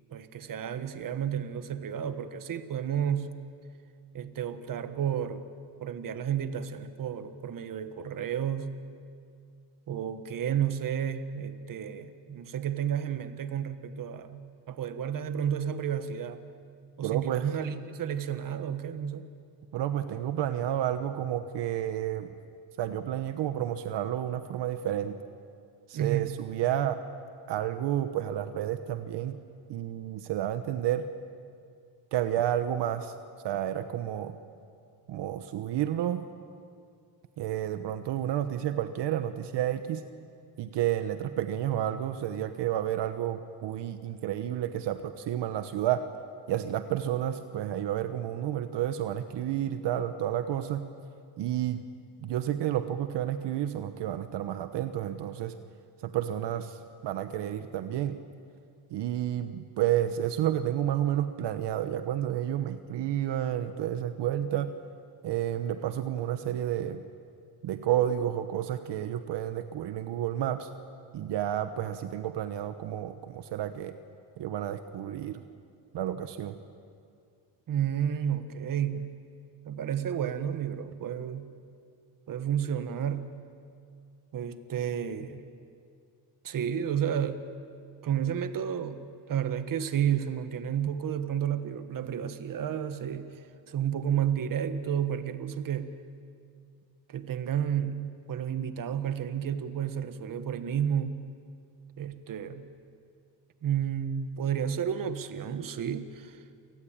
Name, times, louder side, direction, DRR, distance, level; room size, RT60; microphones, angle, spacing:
voice 1, 0.1-3.4 4.1-5.5 5.8-8.8 9.9-16.4 17.0-19.3 25.9-26.4 77.7-79.2 79.7-81.5 82.3-83.4 84.3-85.5 86.4-87.4 88.0-89.0 89.3-93.3 93.7-95.9 97.1-101.3 102.0-102.7 103.6-106.4, right 9 dB, 45° right, 10 dB, 1.5 m, -31 dB
voice 2, 17.0-17.5 19.7-22.3 22.8-25.2 25.9-27.0 27.5-29.4 29.7-31.0 32.1-33.1 33.4-34.3 35.1-36.2 37.4-40.0 40.6-46.0 46.5-50.8 51.4-51.8 52.2-55.5 56.0-58.2 58.9-64.7 65.2-67.0 67.6-70.7 71.1-73.9 74.4-75.4 75.9-76.6, right 11 dB, 70° right, 10 dB, 1.2 m, -30 dB
28.5 x 19.5 x 8.8 m, 2.3 s
cardioid pair, 130°, 44 cm